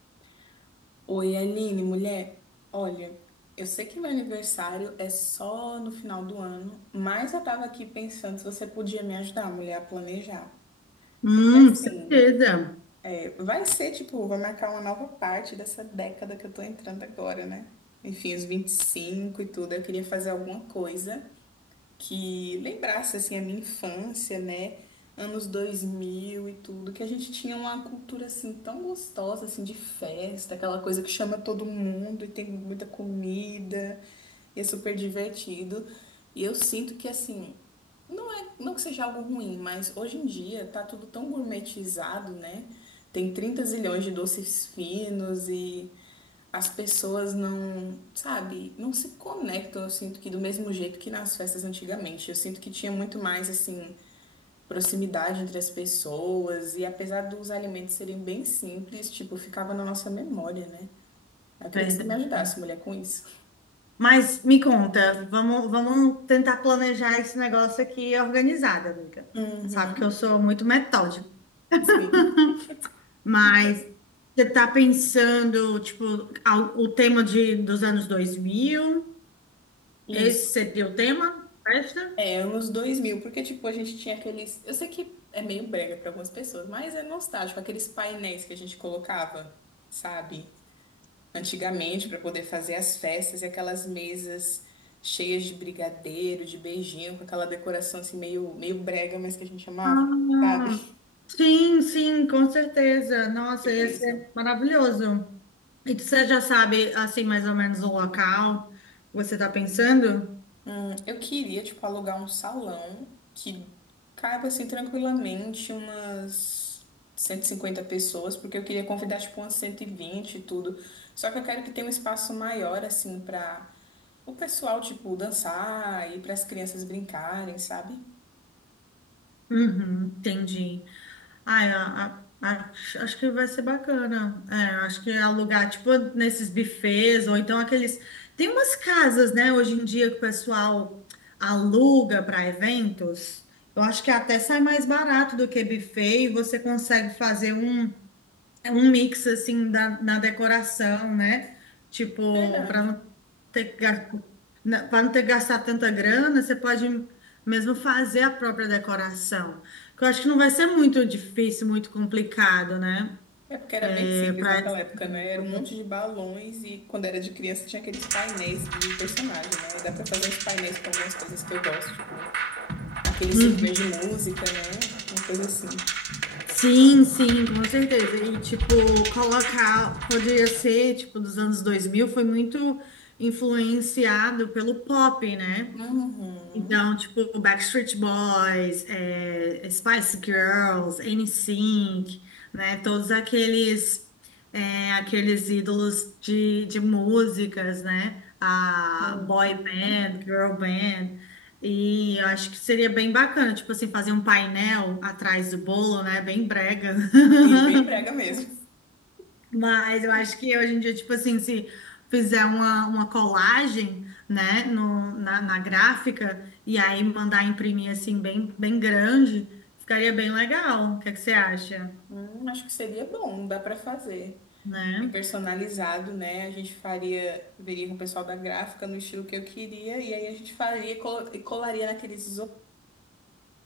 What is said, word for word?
Oi, Aline, mulher. Olha, eu sei que meu aniversário é só no final do ano, mas eu tava aqui pensando se você podia me ajudar, mulher, a planejar. Porque Hum, assim, certeza. é, vai ser tipo, vai marcar uma nova parte dessa década que eu tô entrando agora, né? Enfim, os vinte e cinco e tudo. Eu queria fazer alguma coisa que lembrasse assim a minha infância, né? Anos dois mil e tudo, que a gente tinha uma cultura assim tão gostosa assim de festa, aquela coisa que chama todo mundo e tem muita comida, e é super divertido. E eu sinto que assim, não é, não que seja algo ruim, mas hoje em dia tá tudo tão gourmetizado, né? Tem trinta zilhões de doces finos e as pessoas não, sabe, não se conectam, eu sinto que do mesmo jeito que nas festas antigamente. Eu sinto que tinha muito mais, assim, proximidade entre as pessoas, e apesar dos alimentos serem bem simples, tipo, ficava na nossa memória, né? Eu queria que você me Verdade. ajudasse, mulher, com isso. Mas me conta, vamos, vamos tentar planejar esse negócio aqui organizado, amiga. Sabe que eu Uhum, sou muito metódica. sim. Mas você tá pensando, tipo, ao- o tema de, dos anos dois mil? Esse Isso. seria o tema? Festa? É, anos dois mil porque, tipo, a gente tinha aqueles. Eu sei que é meio brega para algumas pessoas, mas é nostálgico, aqueles painéis que a gente colocava, sabe? Antigamente para poder fazer as festas e aquelas mesas cheias de brigadeiro, de beijinho, com aquela decoração assim meio, meio brega, mas que a gente amava, sabe? Ah, sim, sim, com certeza. Nossa, Tipo ia isso. ser maravilhoso. E você já sabe, assim, mais ou menos o local que você tá pensando? Hum, eu queria, tipo, alugar um salão que caiba assim tranquilamente umas cento e cinquenta pessoas, porque eu queria convidar, tipo, umas cento e vinte e tudo. Só que eu quero que tenha um espaço maior, assim, pra o pessoal, tipo, dançar e para as crianças brincarem, sabe? Uhum, entendi. Ai, a- a- acho, acho que vai ser bacana. É, acho que alugar, tipo, nesses buffets, ou então aqueles. Tem umas casas, né, hoje em dia que o pessoal aluga para eventos. Eu acho que até sai mais barato do que buffet e você consegue fazer um, um mix, assim, da, na decoração, né? Tipo, para Verdade. não ter que para não ter que gastar tanta grana, você pode mesmo fazer a própria decoração. Que eu acho que não vai ser muito difícil, muito complicado, né? É porque era bem É, simples para naquela época, né? Era um monte de balões e quando era de criança tinha aqueles painéis de personagem, né? Dá pra fazer uns painéis com algumas coisas que eu gosto, tipo aquele circuito de música, né? Uma coisa assim. Sim, sim, com certeza. E, tipo, colocar, poderia ser, tipo, dos anos dois mil foi muito influenciado pelo pop, né? Uhum. Então, tipo, Backstreet Boys, é, Spice Girls, NSYNC, né? Todos aqueles, é, aqueles ídolos de, de músicas, né? A boy Uhum. band, girl band. E eu acho que seria bem bacana, tipo assim, fazer um painel atrás do bolo, né? Bem brega. Sim, bem brega mesmo. Mas eu acho que hoje em dia, tipo assim, se fizer uma, uma colagem, né, no, na, na gráfica, e aí mandar imprimir assim, bem, bem grande, ficaria bem legal. O que é que você acha? Hum, acho que seria bom, dá pra fazer. E Né? personalizado, né? A gente faria, veria com o pessoal da gráfica no estilo que eu queria, e aí a gente faria e colo- e colaria naqueles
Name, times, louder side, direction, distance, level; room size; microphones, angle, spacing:
voice 1, 1.1-2.3 2.7-3.2 3.6-10.5 11.5-12.2 13.0-17.7 18.0-21.3 22.0-24.9 25.2-37.6 38.1-46.3 46.5-54.0 54.7-60.9 61.6-63.4 69.3-70.1 72.0-72.3 73.4-73.6 80.1-80.4 82.2-89.5 89.9-90.5 91.3-100.1 100.4-100.9 103.6-104.2 110.7-113.1 113.4-113.7 114.2-116.8 117.2-123.7 124.3-128.1 152.3-153.0 163.5-172.7 173.1-175.9 185.7-186.8 199.0-199.4 199.7-200.0 207.4-208.5 210.1-210.3 222.1-224.4 225.0-232.5, left 3 dB, 25° left, 2.0 m, -32 dB
voice 2, 11.2-11.7 12.1-12.7 61.7-62.5 64.0-69.1 69.8-71.2 71.7-72.6 73.2-73.8 74.4-79.0 80.1-81.4 81.6-82.1 99.8-100.8 101.4-105.2 105.8-108.6 109.1-110.3 129.5-131.2 131.5-132.1 132.4-140.9 141.4-143.4 143.8-147.9 148.6-151.5 151.9-152.9 153.5-154.2 154.6-157.0 157.5-163.1 163.8-164.7 165.1-165.2 173.3-173.7 176.5-182.8 183.2-185.7 186.5-194.0 194.5-198.1 198.4-207.9 209.5-219.5 219.9-221.9 224.6-225.1, left 3 dB, 75° left, 1.6 m, -22 dB
sound 1, 167.9-180.6, right 5 dB, 60° right, 2.4 m, -31 dB
19.5 x 13.5 x 5.2 m
head